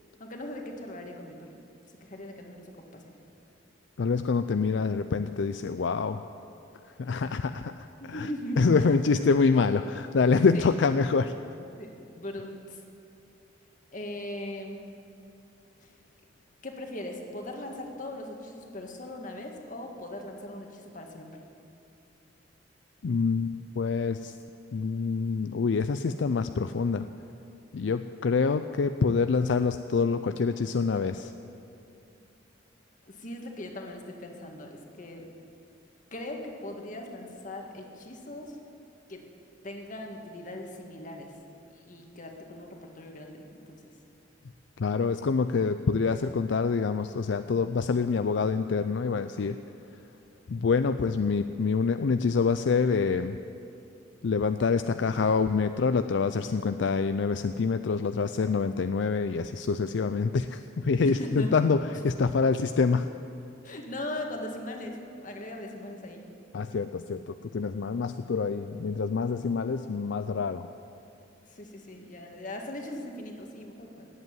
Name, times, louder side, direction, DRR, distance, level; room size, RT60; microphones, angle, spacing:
voice 1, 0.2-1.5 2.0-3.1 8.0-8.9 10.5-10.7 11.8-12.8 13.9-14.8 16.6-21.3 33.0-35.3 36.1-38.6 39.1-39.3 39.6-41.4 41.9-43.8 61.0-61.5 63.6-66.3 71.5-74.1, left 1 dB, 45° left, 2 dB, 1.8 m, -39 dB
voice 2, 4.0-6.2 7.0-8.3 8.6-11.3 23.0-24.3 24.7-27.0 27.7-31.3 44.8-49.6 50.5-53.4 54.2-63.1 66.5-70.7, left 4 dB, 75° left, 10 dB, 0.4 m, -26 dB
18.0 x 8.2 x 9.5 m, 2.7 s
head